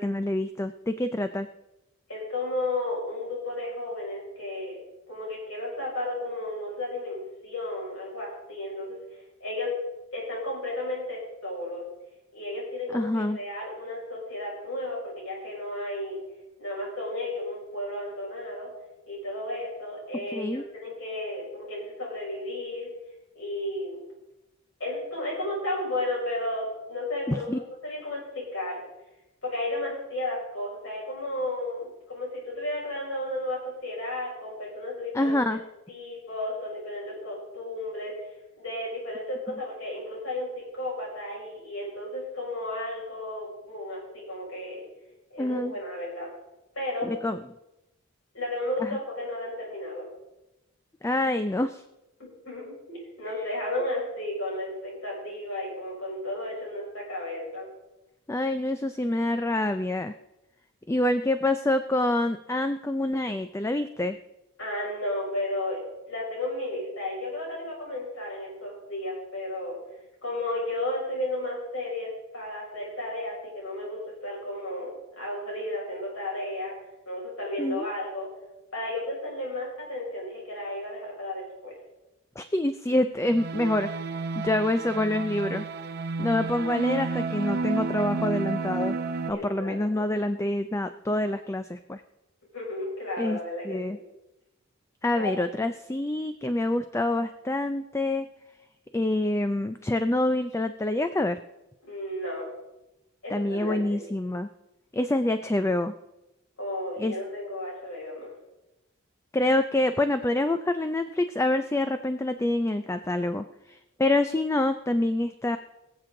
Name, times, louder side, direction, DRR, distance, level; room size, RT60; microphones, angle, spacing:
voice 1, 0.0-1.5 12.9-13.4 20.3-20.6 27.3-27.6 35.1-35.6 45.4-45.7 47.0-47.4 48.8-49.0 51.0-51.8 58.3-60.1 60.9-64.2 77.6-77.9 82.4-85.7 86.2-89.0 89.3-92.0 93.2-93.4 93.6-94.0 95.0-98.3 98.9-101.4 103.3-104.5 104.9-105.9 107.0-107.1 109.3-115.6, left 1 dB, 15° left, 9 dB, 0.4 m, -26 dB
voice 2, 2.1-4.8 5.1-9.0 9.4-9.7 10.1-11.8 12.3-16.2 16.6-18.7 19.1-22.9 23.4-24.0 24.8-28.8 29.4-35.4 35.9-38.1 38.6-44.9 45.3-46.3 46.7-47.1 48.3-50.1 52.2-57.7 64.6-65.8 66.1-69.8 70.2-76.7 77.1-78.3 78.7-81.7 89.3-90.1 92.5-94.0 95.2-95.3 101.8-102.5 103.2-104.0 106.6-108.3, left 1 dB, 70° left, -4 dB, 5.8 m, -33 dB
sound 1, 83.2-89.3, right 3 dB, 50° right, 0.8 m, -31 dB
23.0 x 7.6 x 3.8 m, 0.96 s
head